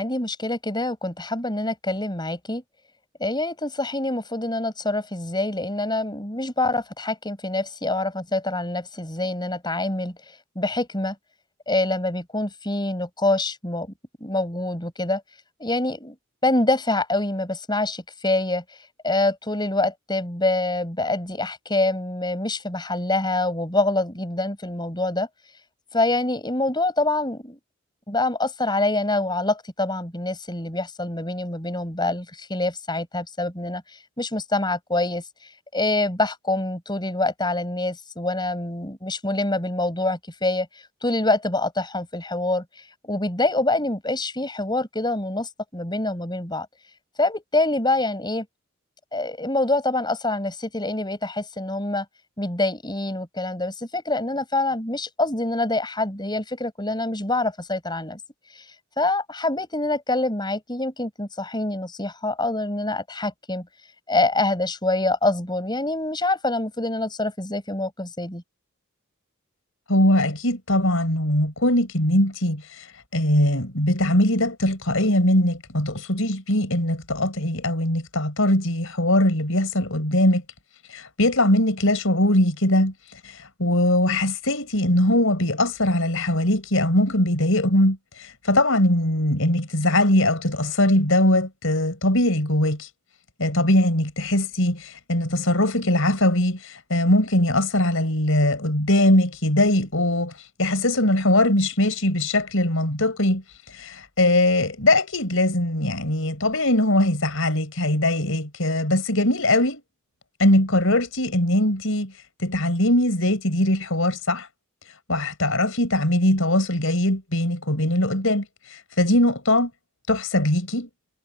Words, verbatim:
عندي مشكلة كده وكنت حابة إن أنا أتكلم معاكِ، آآ يعني تنصحيني المفروض إن أنا أتصرّف إزاي، لإن أنا مش باعرف أتحكّم في نَفْسي أو أعرف أسيطر على نَفْسي إزاي إن أنا أتعامل بحكمة آآ لمّا بيكون في نقاش م موجود وكده، يعني باندفع أوي، ما باسمعش كفاية، آآ طول الوقت ب بأدّي أحكام مش في محلها وباغلط جدًا في الموضوع ده، فيعني الموضوع طبعًا بقى مأثّر عليّا أنا وعلاقتي طبعًا بالناس اللي بيحصل ما بيني وما بينهم بقى الخلاف ساعتها بسبب إن أنا مش مستمعة كويس، آآ باحكُم طول الوقت على الناس وأنا م مش مُلِمّة بالموضوع كفاية، طول الوقت باقاطعهم في الحوار، وبيتضايقوا بقى إن ما بيبقاش في حوار كده منسّق ما بيننا وما بين بعض، فبالتالي بقى يعني إيه، آآ الموضوع طبعًا أثّر على نفسيتي لإني بقيت أحس إن هُم متضايقين والكلام ده، بس الفكرة إن أنا فعلًا مش قصدي إن أنا أضايق حد، هي الفكرة كلّها إن أنا مش باعرف أسيطر على نفسي. فحبيت إن أنا أتكلّم معاكِ يمكن تنصحيني نصيحة أقدر إن أنا أتحكّم، آآ أهدى شوية، أصبر، يعني مش عارفة أنا المفروض إن أنا أتصرّف إزاي في مواقف زي دي. هو أكيد طبعًا، وكونِك إن أنتِ آآ بتعملي ده بتلقائية منِّك، ما تقصديش بيه إنِّك تقاطعي أو إنِّك تعترضي حوار اللي بيحصل قدّامِك، بيطلع منِّك لا شعوري كده، و وحسيتِ إن هو بيأثّر على اللي حواليكِ أو ممكن بيضايقهم، فطبعًا إن إنِّك تزعلي أو تتأثّري بدوّة طبيعي جواكِ، آآ طبيعي إنِّك تحسّي إن تصرُّفِك العفوي آآ ممكن يأثّر على اللي قدّامِك، يضايقه، يحسّسه إن الحوار مش ماشي بالشكل المنطقي. آآ ده أكيد لازم يعني طبيعي إن هو هيزعّلِك، هيضايقِك، آه، بس جميل أوي إنِّك قررتِ إن أنتِ تتعلمي إزاي تديري الحوار صح، وهتعرفي تعملي تواصل جيد بينِك وبين اللي قدامِك، فدي نقطة تُحسب ليكِ،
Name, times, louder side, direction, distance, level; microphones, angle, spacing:
voice 1, 0.0-2.6 3.2-10.2 10.6-11.2 11.7-13.9 14.2-15.2 15.6-16.1 16.4-18.6 19.0-25.3 25.9-27.6 28.1-33.8 34.2-35.2 35.7-40.7 41.0-42.6 43.0-46.7 47.2-48.5 49.1-52.0 52.4-58.2 59.0-63.7 64.1-68.4, left 2 dB, 20° left, 7.6 m, -25 dB
voice 2, 69.9-72.8 73.1-80.4 80.9-82.9 83.6-92.9 93.4-100.3 100.6-103.4 103.7-109.8 110.4-112.1 112.4-114.5 115.1-118.4 119.0-119.7 120.1-120.9, left 1 dB, 70° left, 4.8 m, -21 dB
head